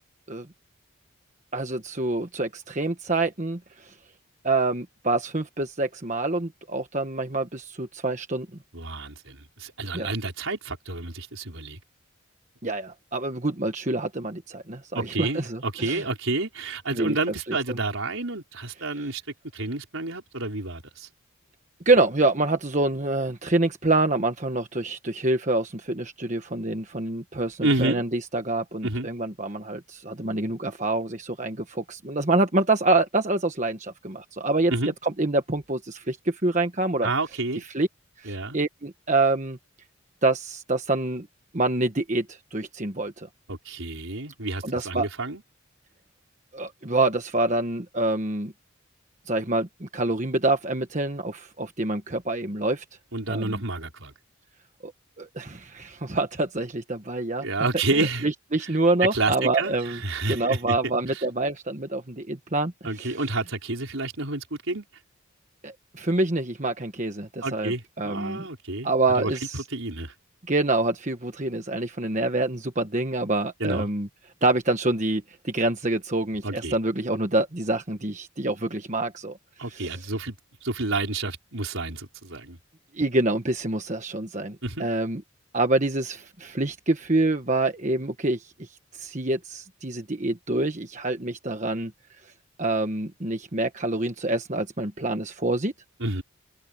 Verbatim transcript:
Äh, also zu zu Extremzeiten, ähm, war's fünf bis sechs Mal und auch dann manchmal bis zu zwei Stunden. Wahnsinn. Ist also Ja. allein der Zeitfaktor, wenn man sich das überlegt. Ja, ja. Aber gut, als Schüler hatte man die Zeit, ne, sage ich mal Okay, so. okay, okay. Also und Wenig dann bist du also Verpflichtung. da rein und hast da 'n strikten Trainingsplan gehabt oder wie war das? Genau, ja, man hatte so 'n, äh, Trainingsplan am Anfang noch durch durch Hilfe aus'm Fitnessstudio von den von den Personal Mhm. Trainern, die es da gab und Mhm. irgendwann war man halt hatte man genug Erfahrung, sich so reingefuchst. Und das man hat man hat das a das alles aus Leidenschaft gemacht so. Aber jetzt Mhm. jetzt kommt eben der Punkt, wo das Pflichtgefühl reinkam oder Ah, die okay. Pflicht Ja. eben, ähm, dass dass dann man 'ne Diät durchziehen wollte. Okay. Wie hast Und du das das war angefangen? Äh, ja, das war dann, ähm, sage ich mal, 'n Kalorienbedarf ermitteln, auf auf dem mein Körper eben läuft. Und dann nur noch Ähm Magerquark? O äh, war tatsächlich dabei, ja. Ja, okay. Nicht nicht nur Der noch, aber, Klassiker. ähm, genau, war war mit dabei, stand mit auf'm Diätplan. Okay, und Harzer Käse vielleicht noch, wenn's gut ging? Äh, für mich nicht, ich mag keinen Käse, deshalb, Okay. Ah, ähm okay. Hat aber aber viel ist Proteine. genau, hat viel Protein, ist eigentlich von den Nährwerten 'n super Ding, aber, Genau. ähm, da habe ich dann schon die die Grenze gezogen. Ich esse Okay. dann wirklich auch nur da die Sachen, die ich die ich auch wirklich mag so. Okay, also so viel so viel Leidenschaft muss sein sozusagen. I genau, 'n bisschen muss das schon sein. Mhm. Ähm, aber dieses Pf Pflichtgefühl war eben: „Okay, ich ich ziehe jetzt diese Diät durch. Ich halte mich daran, ähm, nicht mehr Kalorien zu essen, als mein Plan es vorsieht.“ Mhm.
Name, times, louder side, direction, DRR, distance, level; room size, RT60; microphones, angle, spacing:
voice 1, 1.5-4.0 4.4-8.5 9.9-10.1 12.6-16.1 16.9-17.2 17.5-17.8 18.8-19.1 21.8-34.7 35.0-37.1 37.7-37.9 38.2-39.6 40.2-41.3 41.5-43.3 44.6-45.1 46.5-48.5 49.3-52.8 53.3-53.6 54.8-54.9 55.2-57.4 57.9-60.0 60.3-63.2 65.6-68.5 68.8-69.6 70.5-74.1 74.4-79.4 79.6-80.0 82.9-85.2 85.5-91.9 92.2-92.3 92.6-95.7, right 2 dB, 35° right, 1.3 m, -26 dB
voice 2, 8.7-11.8 14.9-19.2 19.5-21.1 27.6-28.0 28.8-29.1 34.7-35.0 37.0-37.6 38.2-38.6 43.5-45.4 53.1-54.1 57.4-58.3 59.1-60.7 61.1-61.2 62.8-64.8 67.4-70.1 73.6-73.9 76.4-76.7 79.6-80.4 80.6-82.6 84.6-84.9 96.0-96.2, right 2 dB, 70° right, 5.0 m, -29 dB
open air
head